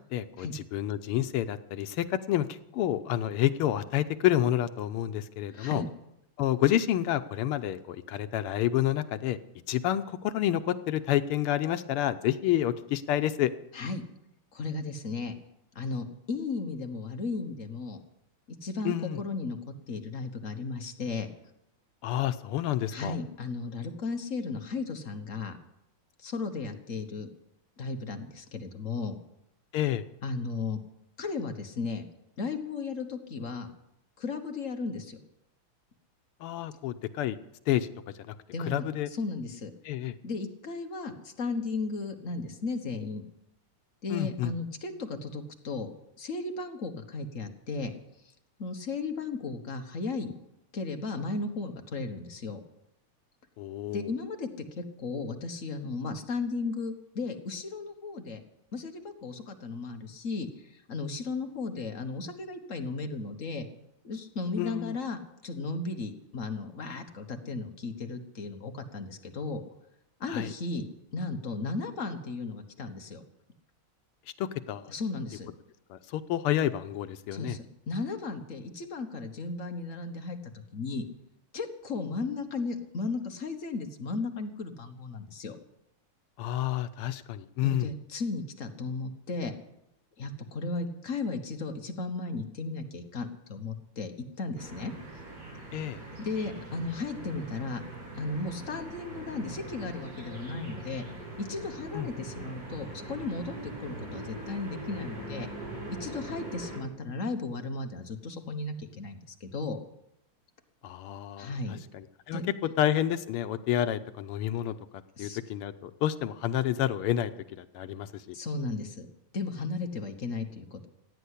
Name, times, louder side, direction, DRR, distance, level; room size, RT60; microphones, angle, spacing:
voice 1, 0.1-5.8 6.4-9.4 9.7-13.5 18.8-19.2 22.0-23.2 29.7-30.0 36.4-37.4 37.7-37.9 38.3-38.4 38.7-39.1 39.8-40.2 44.1-44.5 53.6-54.1 64.6-65.0 70.3-70.5 74.4-74.9 75.9-77.6 86.4-87.9 95.7-96.0 101.9-102.1 110.8-112.4 112.8-114.7 115.2-118.4, left 12 dB, 85° left, 12 dB, 1.7 m, -29 dB
voice 2, 5.5-5.9 13.7-14.0 14.5-15.4 15.7-18.0 18.6-21.3 22.9-25.6 26.2-27.3 27.8-29.2 30.2-30.8 31.2-32.0 32.4-33.7 34.2-35.2 38.5-38.8 39.1-39.7 40.2-43.3 44.0-45.9 46.2-47.9 48.6-50.3 50.7-52.6 53.9-58.4 58.7-63.7 64.0-69.6 70.2-73.2 74.9-75.5 77.3-81.0 81.5-85.6 87.6-89.5 90.2-94.1 94.4-94.9 96.2-97.8 98.1-101.0 101.4-105.5 105.9-109.8 111.4-111.8 112.3-112.4 115.2-115.4 118.3-119.1 119.3-120.8, left 3 dB, 40° left, 6 dB, 1.4 m, -35 dB
sound 1, 94.5-106.8, right 2 dB, 45° right, 7.4 m, -42 dB
16.0 x 9.4 x 8.3 m, 0.84 s
omnidirectional pair, 2.4 m